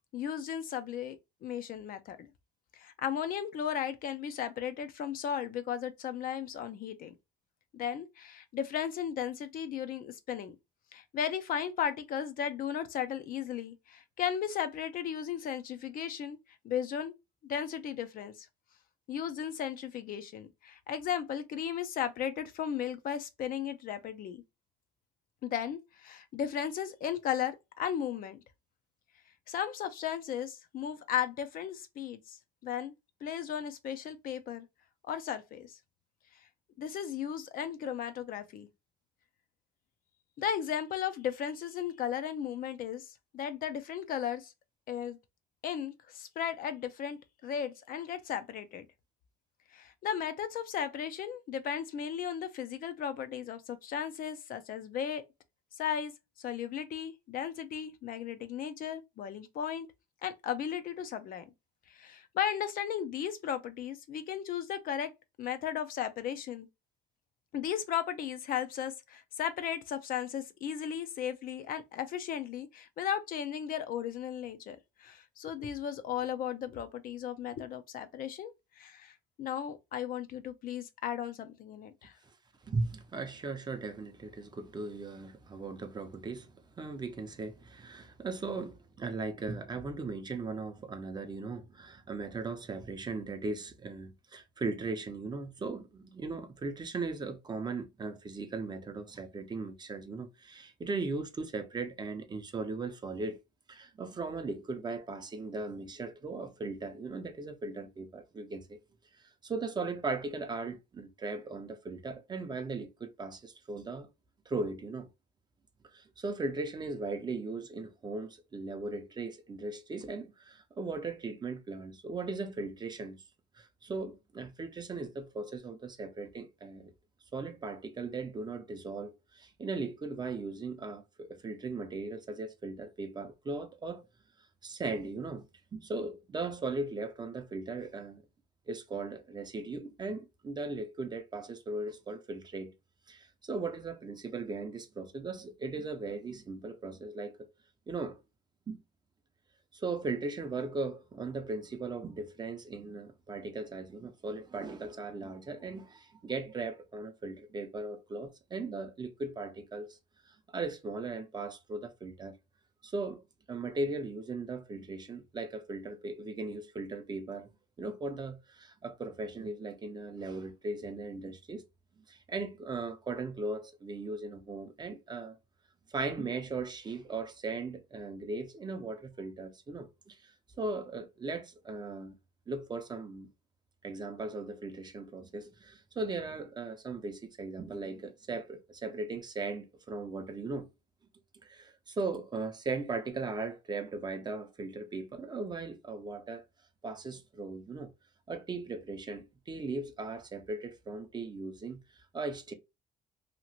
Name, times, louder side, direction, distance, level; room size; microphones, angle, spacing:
voice 1, 0.1-1.2 1.4-2.3 2.7-7.1 7.7-10.5 10.9-16.4 16.6-17.1 17.5-18.5 19.1-24.4 25.4-28.4 29.5-32.4 32.6-32.9 33.2-34.7 35.1-35.8 36.8-38.7 40.4-44.5 44.9-45.2 45.6-47.2 47.4-48.9 49.7-55.2 55.8-56.1 56.4-59.9 60.2-61.4 61.9-65.1 65.4-66.7 67.5-79.1 79.4-82.1, left 9 dB, 55° left, 0.5 m, -35 dB
voice 2, 82.6-103.4 103.7-108.8 109.2-114.1 114.5-115.1 115.9-123.2 123.5-126.9 127.3-134.0 134.6-135.5 135.7-138.2 138.7-142.7 143.1-147.5 147.9-148.2 148.7-148.8 149.7-160.0 160.3-162.4 162.8-167.5 167.8-171.6 172.1-175.4 175.9-182.2 182.5-183.3 183.8-190.7 191.4-196.4 196.8-197.9 198.3-202.5, right 3 dB, 25° right, 0.5 m, -38 dB
2.9 x 2.4 x 2.8 m
cardioid pair, 110°, 17 cm